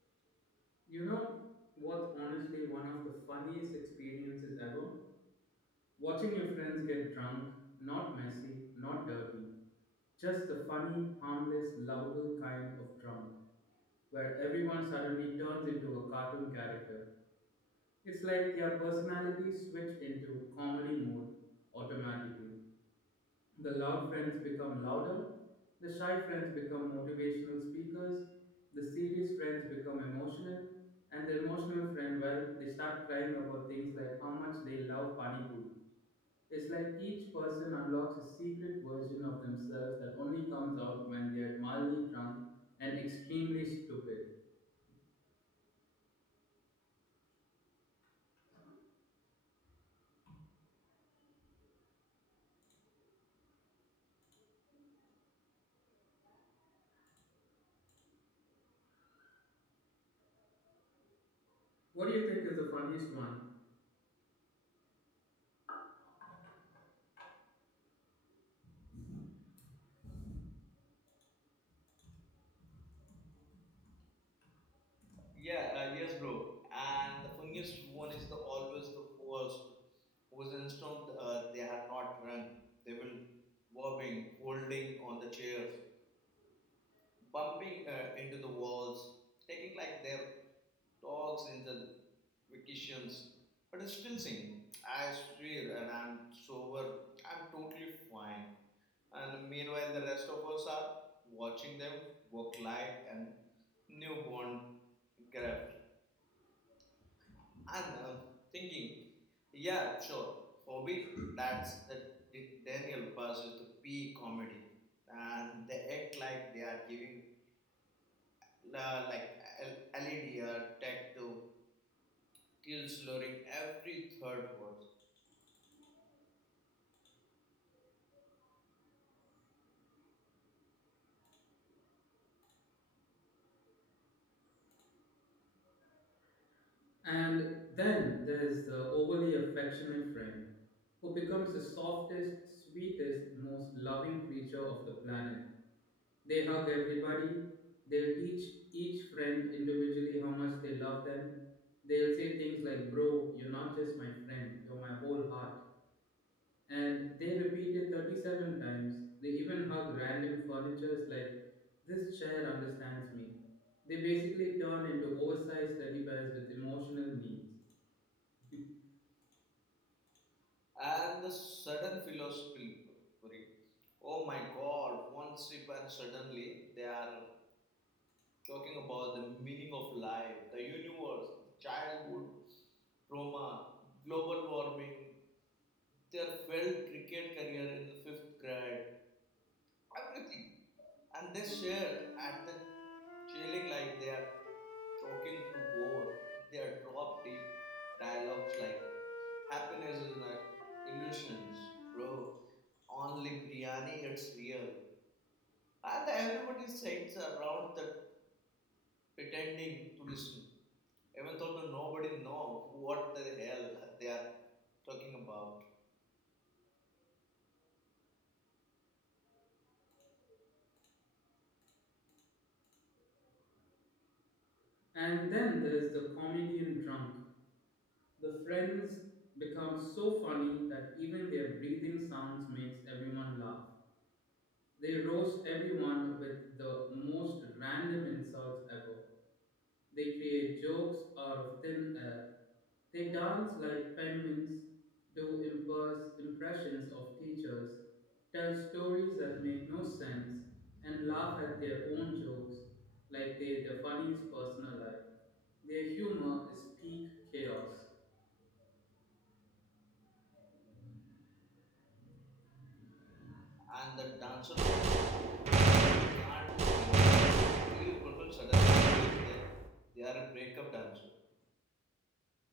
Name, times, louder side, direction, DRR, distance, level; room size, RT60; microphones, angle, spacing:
voice 1, 0.9-1.3 1.8-4.9 6.0-7.5 7.8-9.5 10.2-13.2 14.1-17.0 18.0-21.2 21.7-22.5 23.6-25.3 25.8-28.2 28.7-30.7 31.1-35.7 36.5-42.4 42.8-44.2 48.6-48.7 50.3-50.4 61.9-63.4 65.7-65.8 66.2-66.8 67.2-67.3 68.9-69.2 69.6-69.7 70.0-70.4 75.1-75.2 78.1-78.2 107.5-107.6 111.2-111.3 111.5-111.6 125.9-126.0 137.0-140.4 141.0-142.3 142.6-145.4 146.2-147.4 147.9-151.3 151.8-155.5 156.7-158.9 159.2-161.3 161.8-163.3 163.8-167.4 168.5-168.6 190.8-190.9 220.0-220.1 224.9-227.1 228.2-229.0 229.3-233.6 234.8-239.0 239.9-242.2 242.9-244.5 245.1-247.7 248.3-250.3 250.8-252.6 253.1-255.0 255.6-257.0 257.3-257.8 260.7-261.1 262.0-263.6 264.7-264.8, equal, 45° left, -3 dB, 1.2 m, -39 dB
voice 2, 75.4-79.8 80.3-82.5 82.8-83.3 83.7-85.8 87.3-89.1 89.5-90.3 91.0-91.9 92.5-93.3 93.7-94.6 94.8-98.5 99.1-101.0 101.2-102.0 102.3-103.3 103.9-104.7 105.2-105.7 107.7-108.2 108.5-109.0 109.5-110.4 110.7-112.1 112.3-114.6 115.1-117.2 118.6-121.4 122.6-124.7 170.7-172.7 173.2-173.4 174.0-177.3 178.4-182.6 183.1-185.1 186.1-188.9 189.9-190.5 191.1-192.6 193.3-194.4 195.0-196.1 196.5-197.4 198.0-198.8 199.5-200.4 200.8-202.3 202.9-204.8 205.8-208.0 209.2-210.4 211.1-214.3 214.9-215.5 263.7-265.0 265.9-267.2 267.7-269.5 269.9-271.1, equal, ahead, -4 dB, 0.8 m, -44 dB
Wind instrument woodwind instrument, 191.4-196.5 197.1-202.1, left 4 dB, 80° left, 0.6 m, -47 dB
Gunshot gunfire, 264.6-268.1 268.5-269.6, right 2 dB, 30° right, 0.3 m, -29 dB
5.3 x 2.4 x 3.7 m, 0.89 s
head